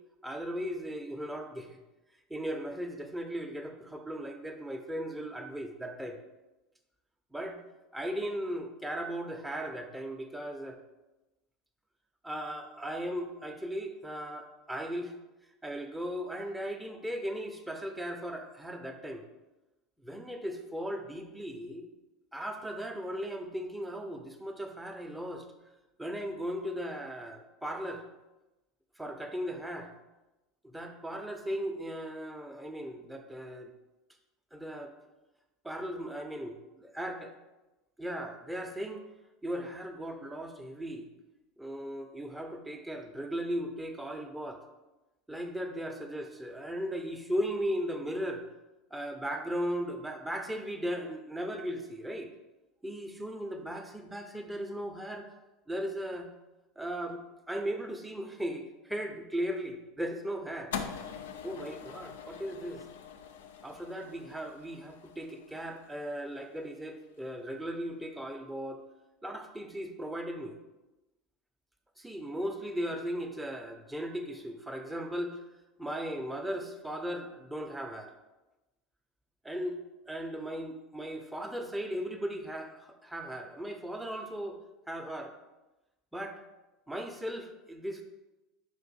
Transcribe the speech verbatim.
Otherwise, uh, you will not get in your message. Definitely, you will get a problem like that. My friends will advise that time, but I didn't care about the hair that time because uh, I am actually uh, I will I will go, and I didn't take any special care for hair that time. When it is fall deeply, after that only I'm thinking, oh, this much of hair I lost. When I'm going to the parlor for cutting the hair, that parlor saying, uh, I mean that uh, the parlor, I mean hair, yeah, they are saying your hair got lost heavy. Uh, you have to take care regularly. You take oil bath like that. They are suggest, and he's showing me in the mirror uh, background ba- backside. We de- never will see, right? He is showing in the backside. Backside there is no hair. There is a. Um, I'm able to see my head clearly. There is no hair. Oh my god! What is this? After that we have we have to take a care uh, like that. He said uh, regularly you take oil bath. Lot of tips he's provided me. See, mostly they are saying it's a genetic issue. For example, my mother's father don't have hair, and and my my father side everybody have have hair. My father also have hair, but myself this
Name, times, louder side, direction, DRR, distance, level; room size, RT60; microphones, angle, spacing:
voice 1, 0.2-1.8 2.3-6.2 7.3-7.6 7.9-10.8 12.2-15.1 15.6-19.3 20.0-21.9 22.3-25.5 26.0-28.0 29.0-29.9 30.6-33.7 34.5-34.9 35.6-37.2 38.0-39.0 39.4-41.1 41.6-44.6 45.3-48.4 48.9-52.3 52.8-55.3 55.7-56.3 56.8-60.7 61.4-62.9 63.6-68.8 69.2-70.6 72.0-75.4 75.8-78.1 79.4-79.8 80.1-84.6 84.9-85.3 86.1-86.4 86.9-88.0, equal, 5° right, 3 dB, 0.6 m, -37 dB
sound 1, 60.7-67.0, left 7 dB, 90° left, 0.3 m, -44 dB
4.6 x 2.5 x 4.1 m, 1.0 s
supercardioid pair, 95°, 0 cm